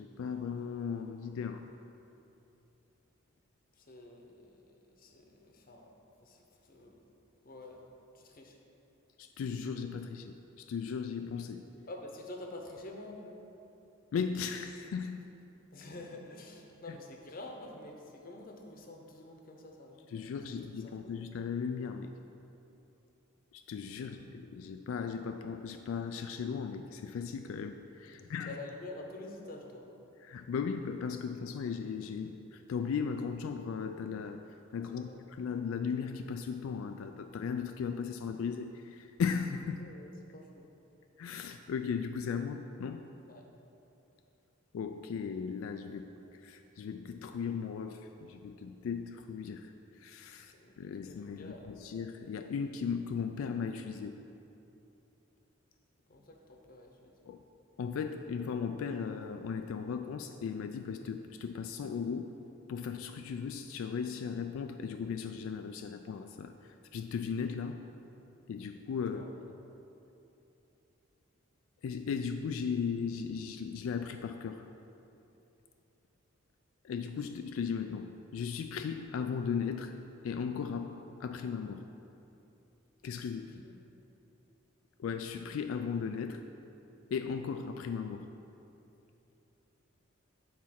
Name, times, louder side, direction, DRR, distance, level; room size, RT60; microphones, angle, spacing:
voice 1, 0.0-1.7 9.2-11.6 14.1-15.2 20.1-22.1 23.5-28.5 30.2-34.4 34.7-39.9 41.2-43.0 44.7-54.2 57.3-57.4 57.8-62.4 62.7-66.5 66.9-67.8 68.5-69.2 71.8-74.7 76.8-80.0 80.2-81.8 83.0-83.5 85.0-86.4 87.1-88.3, left 6 dB, 85° left, 7 dB, 0.3 m, -37 dB
voice 2, 3.8-7.0 7.4-7.8 8.1-8.6 11.9-13.4 15.7-20.1 20.5-21.2 24.0-24.2 28.1-29.9 34.9-35.2 39.8-40.7 43.3-43.5 50.5-51.7 56.1-57.3 69.0-69.3 83.1-83.3 83.6-83.8, left 2 dB, 45° left, 2 dB, 0.8 m, -48 dB
8.5 x 4.2 x 5.8 m, 2.9 s
head